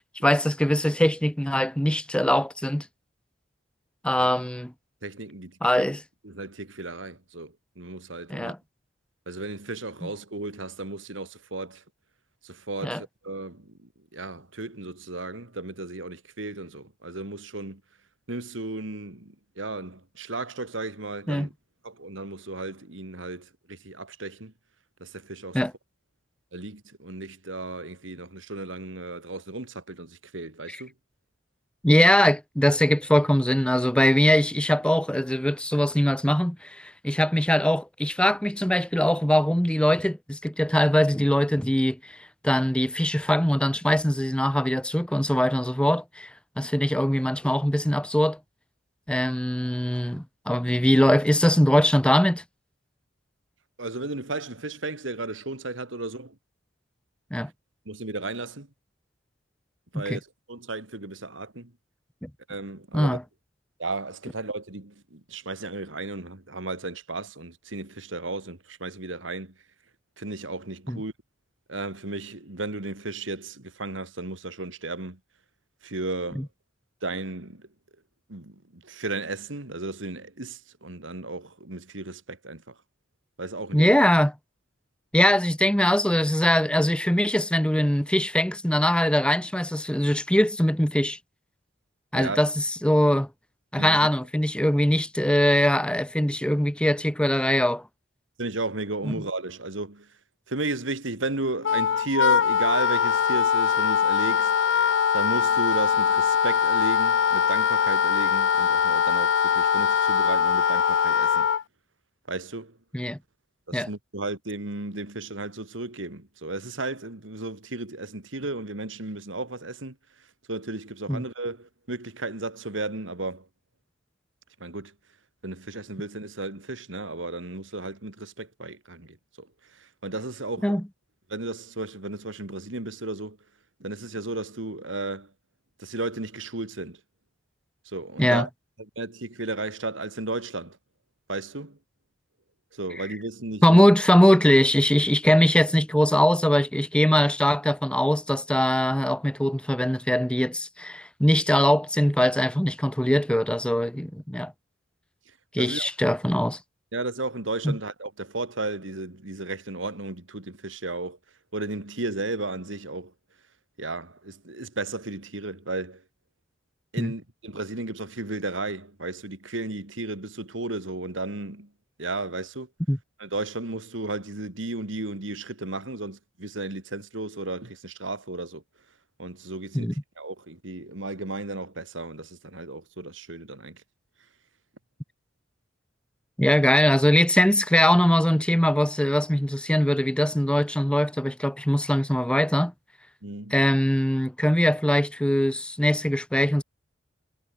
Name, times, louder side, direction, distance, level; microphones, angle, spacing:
voice 1, 0.2-2.8 4.0-4.7 5.6-6.0 8.3-8.6 12.8-13.0 21.3-21.5 25.5-25.7 31.8-42.2 42.4-46.3 46.6-48.4 49.1-52.4 57.3-57.5 59.9-60.2 62.2-62.3 62.9-63.2 70.9-71.0 76.3-76.4 83.7-84.3 85.1-91.2 92.1-93.3 93.7-97.8 99.0-99.1 112.9-113.2 113.7-113.9 121.1-121.2 130.6-130.8 138.2-138.5 143.6-154.5 155.5-156.6 157.6-157.8 167.0-167.1 172.9-173.0 179.7-179.9 186.4-192.7 193.5-196.6, equal, 5° left, 1.2 m, -22 dB
voice 2, 5.0-5.6 6.2-8.5 9.3-11.8 12.4-17.8 18.3-21.5 21.8-24.5 25.0-25.6 26.5-30.9 46.6-46.7 53.8-56.4 57.9-58.7 59.9-60.2 60.5-61.7 62.5-63.2 63.8-69.5 70.2-71.1 71.7-75.2 75.8-76.5 77.0-77.7 78.3-82.8 83.4-84.0 92.1-92.4 93.8-94.0 98.4-100.1 100.5-104.5 105.1-111.5 112.3-112.8 113.7-120.0 120.5-123.5 124.6-124.9 125.4-130.8 131.3-133.4 133.8-135.3 135.8-137.0 137.9-138.5 138.8-140.8 141.3-141.8 142.7-143.9 155.6-155.9 156.9-161.2 161.5-163.1 163.8-166.0 166.9-171.7 172.0-172.7 173.2-178.6 179.2-183.8 193.2-193.6, right 2 dB, 90° right, 2.7 m, -34 dB
Wind instrument woodwind instrument, 101.6-111.6, left 7 dB, 65° left, 0.4 m, -22 dB
head